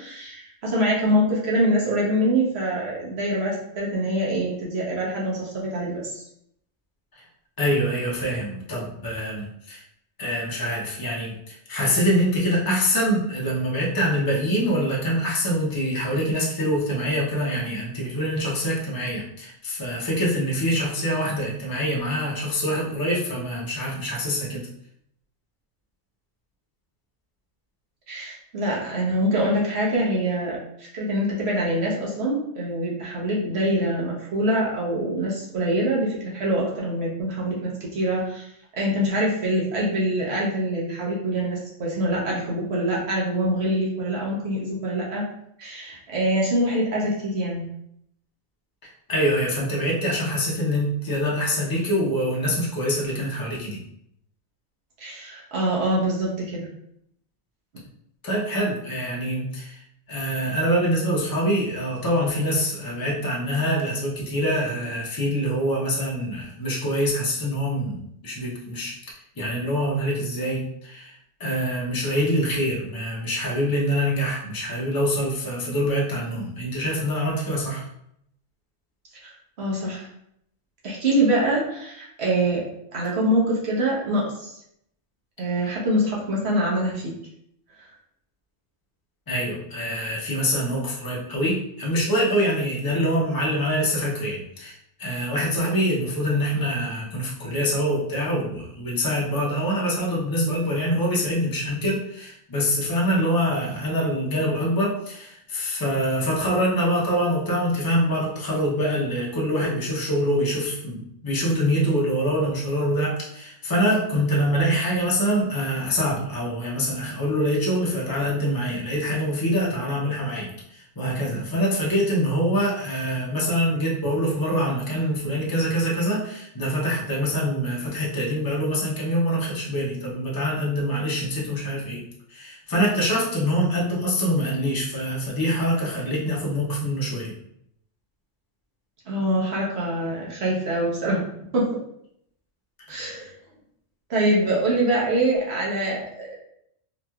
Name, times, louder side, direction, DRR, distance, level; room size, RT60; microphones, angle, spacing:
voice 1, 0.0-6.2 28.1-38.5 38.7-45.2 45.6-47.6 55.0-56.7 79.2-79.3 79.6-80.1 80.8-82.6 82.9-84.5 85.4-87.1 139.1-141.2 141.5-141.6 142.9-143.3 144.1-146.4, right 1 dB, 55° right, -4 dB, 1.0 m, -24 dB
voice 2, 7.6-9.8 10.2-24.7 48.8-53.8 58.2-59.8 60.1-69.0 69.4-77.8 89.3-132.0 132.3-137.3, equal, 30° left, -4 dB, 0.4 m, -25 dB
2.9 x 2.9 x 2.3 m, 0.73 s
omnidirectional pair, 1.5 m